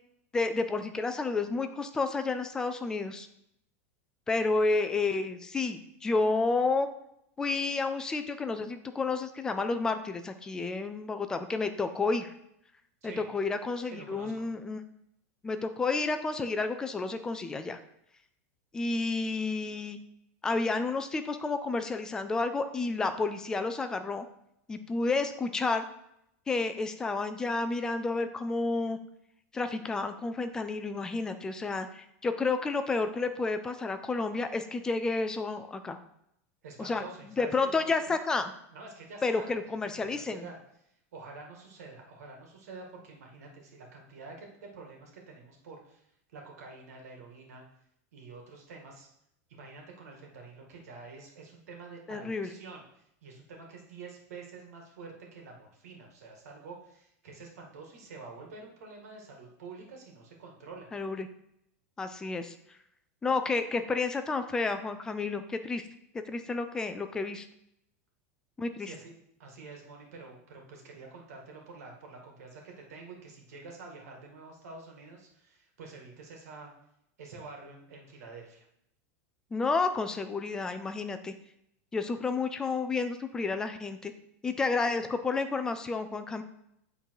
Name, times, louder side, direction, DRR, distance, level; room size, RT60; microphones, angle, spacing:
voice 1, 0.3-3.3 4.3-6.9 7.4-12.3 13.0-14.8 15.4-17.8 18.7-20.0 20.4-24.3 24.7-25.8 26.5-29.0 29.5-36.0 36.8-37.0 37.3-38.5 39.2-40.5 52.1-52.5 60.9-61.3 62.0-62.5 63.2-65.9 66.3-67.5 68.6-68.9 79.5-81.3 81.9-84.1 84.4-86.4, left 3 dB, 10° left, 9 dB, 0.4 m, -30 dB
voice 2, 13.8-14.5 36.6-38.1 38.7-40.6 41.1-46.0 46.3-47.6 48.1-49.1 49.5-60.9 68.8-69.1 69.4-76.7 77.2-78.7, right 4 dB, 85° right, 1 dB, 2.1 m, -48 dB
7.8 x 3.9 x 4.7 m, 0.76 s
supercardioid pair, 170°, 8 cm